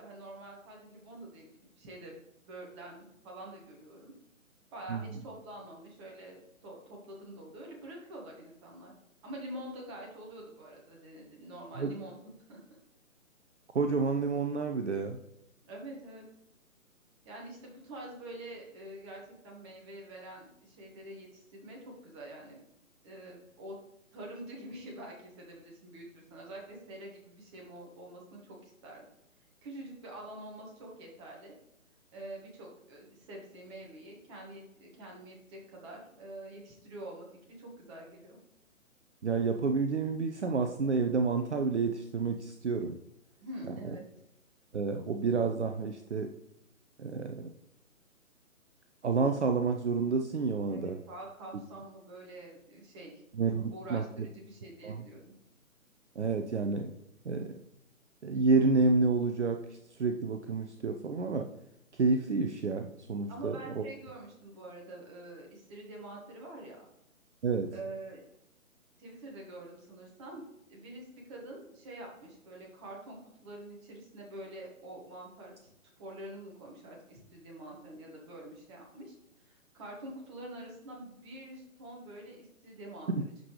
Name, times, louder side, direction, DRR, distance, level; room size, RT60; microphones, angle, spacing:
voice 1, 0.0-1.5 1.8-4.1 4.7-8.9 9.2-12.2 12.5-12.6 15.6-16.3 17.2-22.6 23.0-23.7 24.1-29.1 29.6-31.5 32.1-38.4 43.4-44.0 50.7-53.2 53.7-55.3 63.3-66.8 67.7-68.2 69.0-70.4 70.7-75.5 76.0-83.1, right 1 dB, 20° right, -1 dB, 1.6 m, -46 dB
voice 2, 13.7-15.2 39.2-43.0 43.7-43.8 44.7-46.3 47.0-47.5 49.0-51.0 53.3-54.3 54.8-55.0 56.2-56.9 57.2-57.6 58.2-59.6 60.0-61.5 61.9-63.8 67.4-67.7 83.1-83.2, right 4 dB, 55° right, 5 dB, 0.7 m, -29 dB
11.0 x 5.3 x 3.2 m, 0.80 s
figure-of-eight pair, 140°, 42 cm